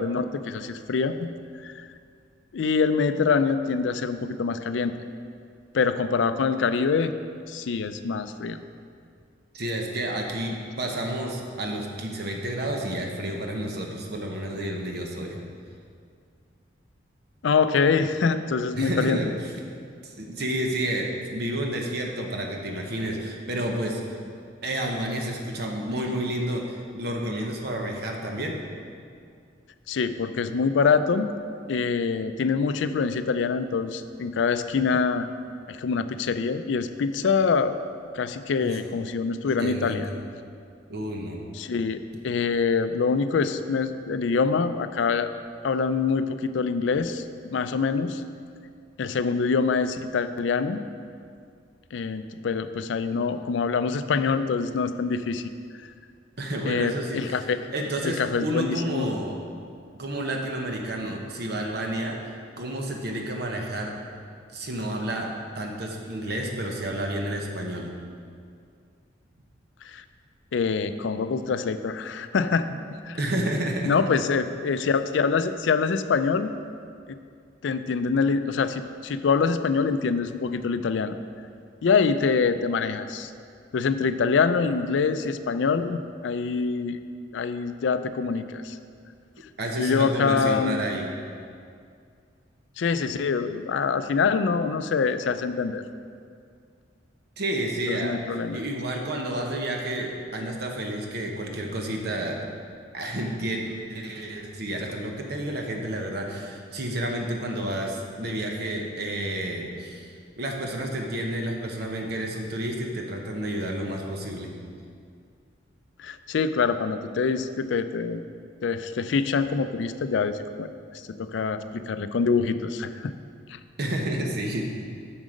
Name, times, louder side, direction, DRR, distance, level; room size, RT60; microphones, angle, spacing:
voice 1, 0.0-1.3 1.6-1.9 2.5-4.9 5.7-7.1 7.5-8.6 17.4-19.2 29.9-31.3 31.7-35.3 35.7-37.8 38.1-40.1 41.5-42.0 42.2-45.3 45.6-47.2 47.5-48.2 49.0-50.8 51.9-55.5 56.6-57.7 58.0-59.1 69.8-70.0 70.5-72.7 73.1-73.2 73.8-76.5 77.6-81.2 81.8-83.3 83.7-87.0 87.3-88.8 89.8-90.8 92.8-95.8 97.9-98.6 116.0-118.2 118.6-123.1 123.5-123.6, left 5 dB, 70° left, 11 dB, 0.4 m, -25 dB
voice 2, 9.5-15.4 18.7-19.3 20.0-24.0 24.6-28.6 38.6-38.8 39.6-40.1 40.9-41.4 56.4-59.4 59.9-62.2 62.6-63.9 64.5-65.3 65.5-67.9 73.1-74.0 89.6-91.1 97.4-98.2 98.5-102.4 102.9-114.5 123.8-124.6, right 1 dB, 55° right, 1 dB, 1.0 m, -30 dB
7.6 x 6.2 x 5.0 m, 2.3 s
head